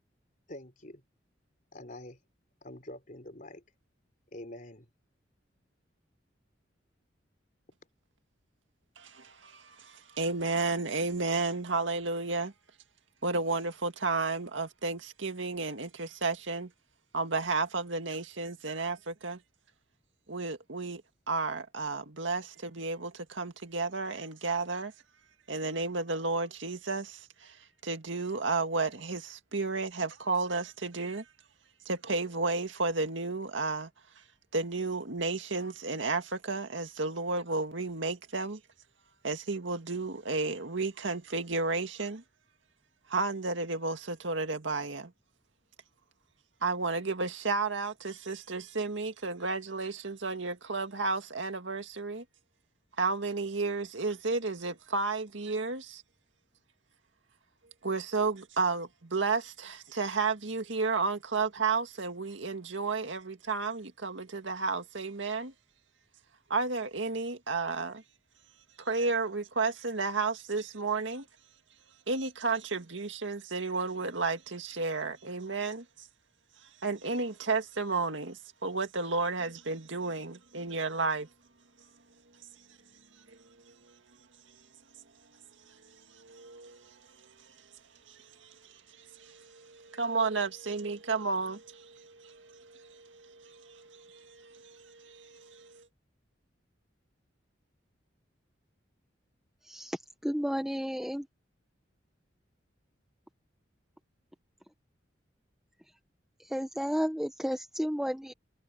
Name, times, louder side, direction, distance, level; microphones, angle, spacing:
voice 1, 0.5-1.0 1.7-2.2 2.6-3.6 4.3-4.9, left 1 dB, 45° left, 4.5 m, -45 dB
voice 2, 9.0-12.5 13.2-16.7 17.1-19.4 20.3-21.0 21.3-24.9 25.5-27.6 27.8-31.2 31.9-33.9 34.5-38.6 39.2-42.2 43.1-45.1 46.6-52.2 53.0-56.0 57.8-65.5 66.5-68.0 68.8-71.3 72.1-76.1 76.8-81.3 83.3-83.4 83.7-83.9 86.1-87.0 88.1-95.8, right 3 dB, 80° right, 2.0 m, -32 dB
voice 3, 99.7-101.2 106.5-108.3, equal, ahead, 0.8 m, -32 dB
head